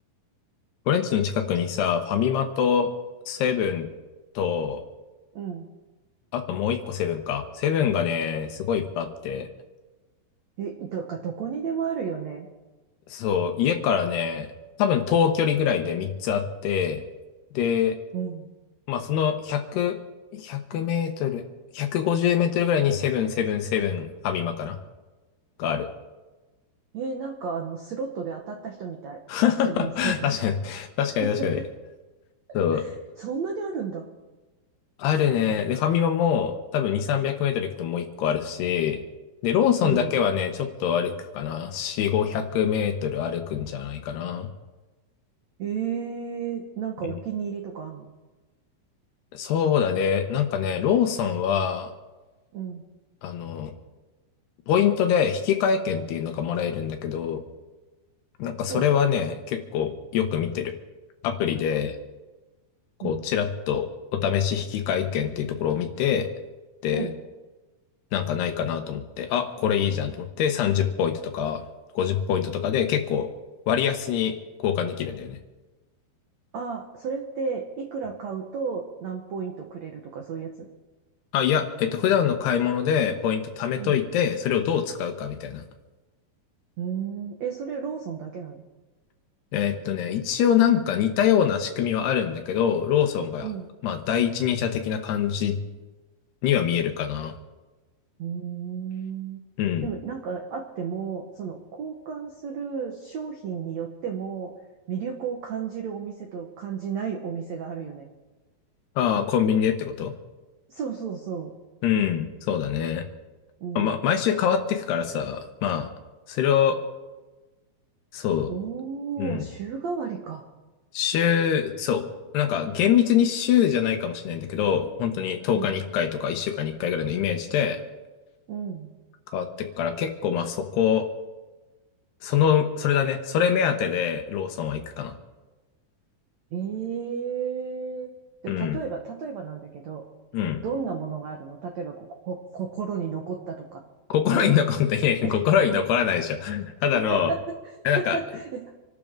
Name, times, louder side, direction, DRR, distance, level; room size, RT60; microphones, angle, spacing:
voice 1, 0.9-2.9 3.3-3.9 4.4-4.8 6.3-9.5 13.1-14.5 14.8-17.0 17.5-18.0 18.9-20.0 20.3-21.4 21.7-24.8 25.6-25.9 29.3-31.6 32.5-32.8 35.0-39.0 39.4-44.5 47.1-47.2 49.3-51.9 53.2-53.7 54.7-57.4 58.4-60.7 61.2-62.0 63.0-63.9 64.1-66.3 66.8-67.1 68.1-71.6 71.9-73.3 73.7-74.3 74.6-75.4 81.3-85.6 89.5-93.5 93.8-95.6 96.4-97.3 99.6-99.9 109.0-110.1 111.8-113.1 113.8-115.9 116.3-116.8 118.1-118.5 119.2-119.5 120.9-122.1 122.3-127.8 129.3-131.1 132.2-135.1 138.5-138.8 140.3-140.6 144.1-147.3 147.8-148.2, left 8 dB, 75° left, 7 dB, 2.9 m, -24 dB
voice 2, 5.3-5.7 10.6-12.5 18.1-18.5 26.9-29.2 29.6-30.4 31.2-31.5 32.5-32.8 33.2-34.0 39.8-40.2 45.6-48.1 52.5-52.8 58.7-58.9 63.0-63.2 66.9-67.1 76.5-80.5 83.8-84.0 86.8-88.6 93.4-93.7 98.2-99.4 99.8-104.5 104.9-108.1 110.7-111.5 113.6-113.9 118.5-120.5 125.5-125.7 128.5-128.9 136.5-138.1 138.4-140.0 140.4-143.8 144.3-144.5 145.2-145.4 147.0-147.4 148.0-148.6, right 6 dB, 90° right, 2 dB, 1.5 m, -32 dB
27.0 x 12.5 x 3.7 m, 1.2 s
omnidirectional pair, 5.2 m